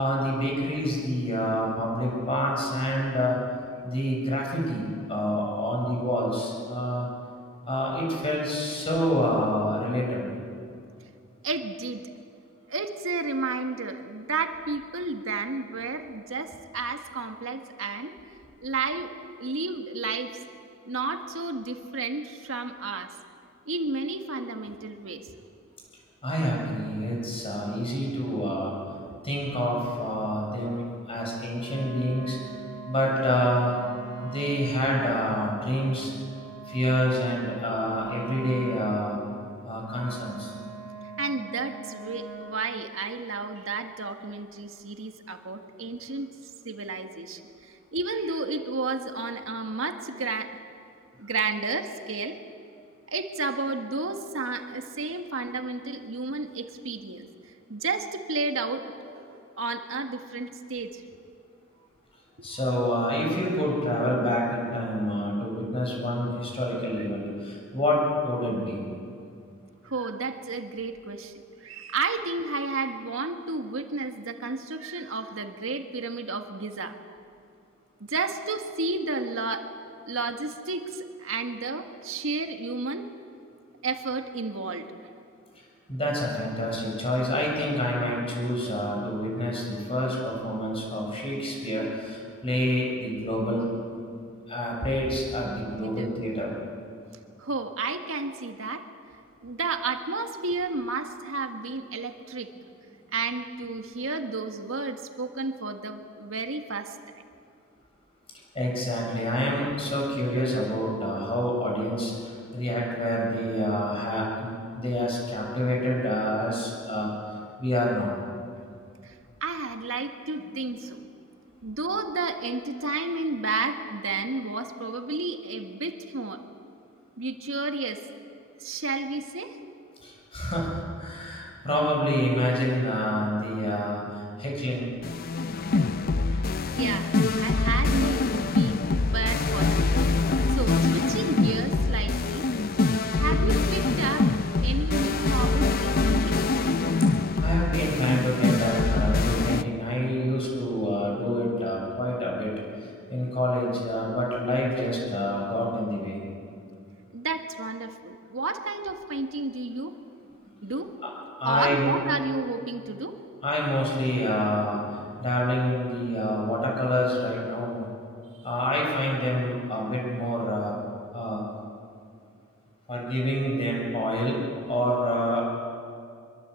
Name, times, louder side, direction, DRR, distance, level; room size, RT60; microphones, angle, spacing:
voice 1, 0.0-3.4 3.8-7.1 7.7-10.4 26.2-28.7 29.2-30.8 31.1-32.4 32.9-33.7 34.2-36.1 36.7-39.2 39.6-40.5 62.4-68.8 85.9-93.6 94.5-96.5 108.5-117.1 117.6-118.1 130.0-134.9 147.1-152.5 153.1-156.2 161.0-161.1 161.4-161.9 163.4-164.8 165.2-167.9 168.4-170.7 171.1-171.4 172.9-174.4 174.7-175.5, equal, 30° left, -1 dB, 7.6 m, -27 dB
voice 2, 11.4-12.0 12.7-18.1 18.6-19.1 19.4-20.4 20.8-23.2 23.7-25.2 41.2-46.3 46.6-50.6 51.2-52.4 53.1-57.3 57.7-61.0 62.4-62.6 69.8-71.3 71.6-77.0 78.1-79.7 80.0-83.1 83.8-84.9 95.8-96.1 97.4-98.9 99.4-102.5 103.1-107.2 119.0-119.1 119.4-121.1 121.6-126.4 127.2-128.0 128.6-129.6 136.3-136.4 136.7-139.9 140.5-142.5 143.2-144.3 144.6-146.4 157.1-159.9 160.6-160.9 161.4-163.2, right 3 dB, 85° right, 6 dB, 1.7 m, -31 dB
Wind instrument woodwind instrument, 31.5-42.5, right 4 dB, 65° left, 4.8 m, -42 dB
sound 1, 135.0-149.6, left 3 dB, 45° left, 0.6 m, -24 dB
25.5 x 22.5 x 8.4 m, 2.4 s
head